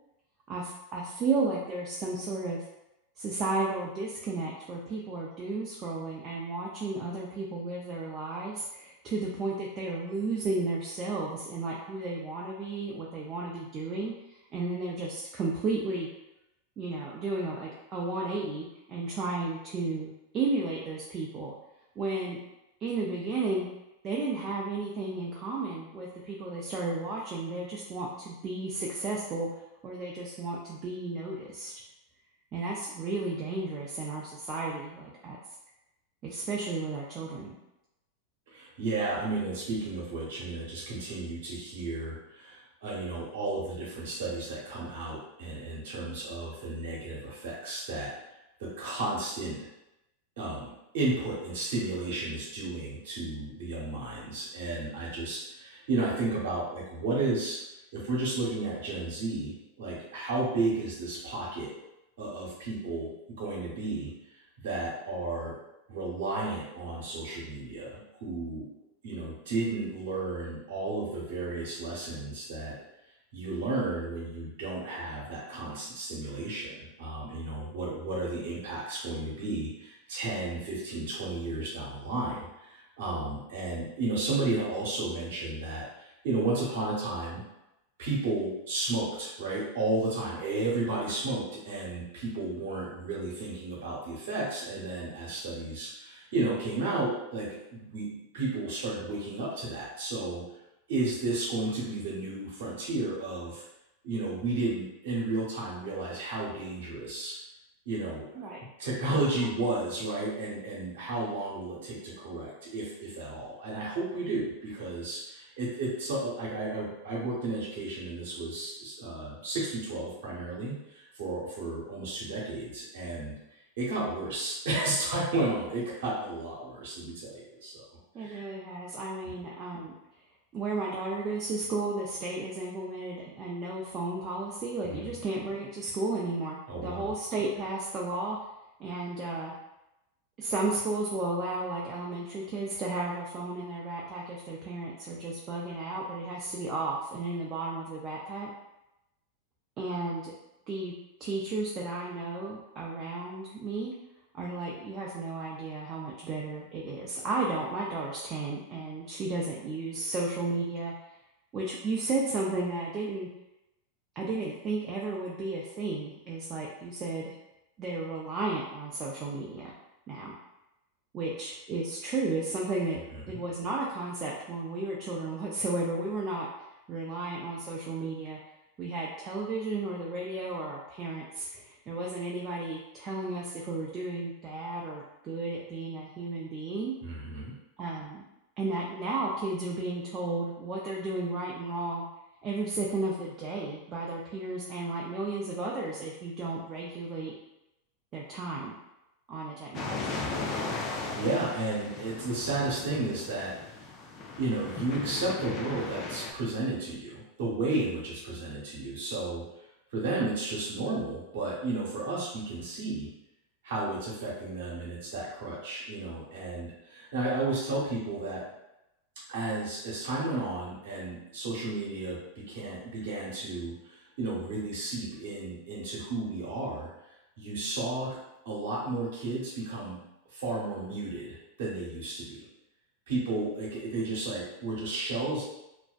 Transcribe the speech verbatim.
I f I feel like there's some sort of societal disconnect where people are doom scrolling and watching other people live their lives to the point that they're losing theirselves and like who they want to be, what they want to be doing, and then they're just completely, you know, doing a, like a one eighty and trying to emulate those people when in the beginning they didn't have anything in common with the people they started watching. They just want to be successful or they just want to be noticed. And that's really dangerous in our society, like that's especially with our children. Yeah, I mean, and speaking of which, I mean, I just continue to hear, uh, you know, all of the different studies that come out in, in terms of the negative effects that the constant um, input and stimulation is doing to the young minds. And I just, you know, I think about like, what is, if we're just looking at Gen Z, like, how big is this pocket o- of people going to be that are reliant on social media, who, you know, didn't learn all of the various lessons that you learn when you don't have that constant stimulation. Um, you know, what, what are the impacts going to be ten, fifteen, twenty years down the line? Um, and, you know, somebody had also mentioned that, you know, once upon a time, people smoked, right? All the time. Everybody smoked and people weren't really thinking about the effects. And then as studies, you know, came out, like we people started waking up to that. So is this going to be the new frontier of, you know, we didn't in real time realize how dangerous, you know, Right. technology was, right? And and how long will it take to correct, if if at all? And I hope we do, because it, it's so- like I, I I worked in education, and this was uh, six through twelve primarily for for almost two decades, and it got worse as time went on. It got a lot worse, let me tell you. So It really has. I mean, um, where my daughter goes to school, the state has implemented a no phone policy. Like, you just can't bring it to school anymore. oh The whole wow, state passed the law, and uh, some schools will allow like elementary kids to have a phone in their backpack if their parents are just bugging out, but it has to be off and in the bottom of the backpack. And the teachers that I know around me are like, you have no idea how much better it is. I don't. My daughter's ten and she doesn't use social media, which you said something that I didn't I didn't think ever would be a thing. Is like you said they're reliant on social media now, which is true. It's something that it hmm was not a concept when we were children whatsoever. We were not reliant on social media. We had television or the radio or our parents. There wasn't anybody telling us if we were doing bad or good at being a human being. hmm Um, and that now kids are being told what they're doing right and wrong every second of the day by their peers and like millions of others if you don't regulate their time on the technology. Yeah, and it's the saddest thing is that, you know, you accept the world that's presented to you, the way in which it's presented to you. So for them, it's just normal. But, you know, for us, we can see how it's affecting them, and it's that crutch, you know. And, and I always tell people that as as time went on and social media began began to, you know, really seep in into who we are, you saw a lot more kids become far more muted than they used to be. People, like, they just like were just shells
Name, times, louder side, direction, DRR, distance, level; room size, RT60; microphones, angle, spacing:
voice 1, 0.5-2.6 3.2-16.1 16.8-21.5 22.0-22.4 22.8-23.7 24.0-29.5 29.8-31.7 32.5-35.4 36.2-37.5 108.4-108.6 128.1-129.9 130.5-138.4 138.8-139.5 140.4-148.5 149.8-150.3 150.7-150.9 151.2-153.9 154.3-160.9 161.5-163.3 164.2-167.3 167.8-169.7 170.1-170.3 171.1-176.5 176.9-178.4 178.8-186.9 187.8-188.2 188.6-192.0 192.4-197.3 198.1-198.7 199.3-200.2, right 3 dB, 35° right, -3 dB, 0.4 m, -33 dB
voice 2, 38.5-48.1 48.6-49.7 50.4-57.6 57.9-59.5 59.8-61.7 62.2-63.1 63.4-64.1 64.6-65.5 65.9-68.7 69.0-72.7 73.3-87.4 88.0-100.4 100.9-103.6 104.0-107.3 107.9-123.3 123.8-127.8 128.2-128.4 134.8-135.1 136.7-137.1 173.3-173.4 187.0-187.5 200.9-203.5 204.4-209.4 209.9-213.1 213.6-218.4 219.3-226.9 227.4-228.2 228.4-230.0 230.3-232.4 233.1-235.4, right 2 dB, 70° right, -5 dB, 0.9 m, -33 dB
sound 1, 199.7-206.3, left 3 dB, 40° left, 0.4 m, -37 dB
2.5 x 2.1 x 2.4 m, 0.91 s
hypercardioid pair, 100°, 0 cm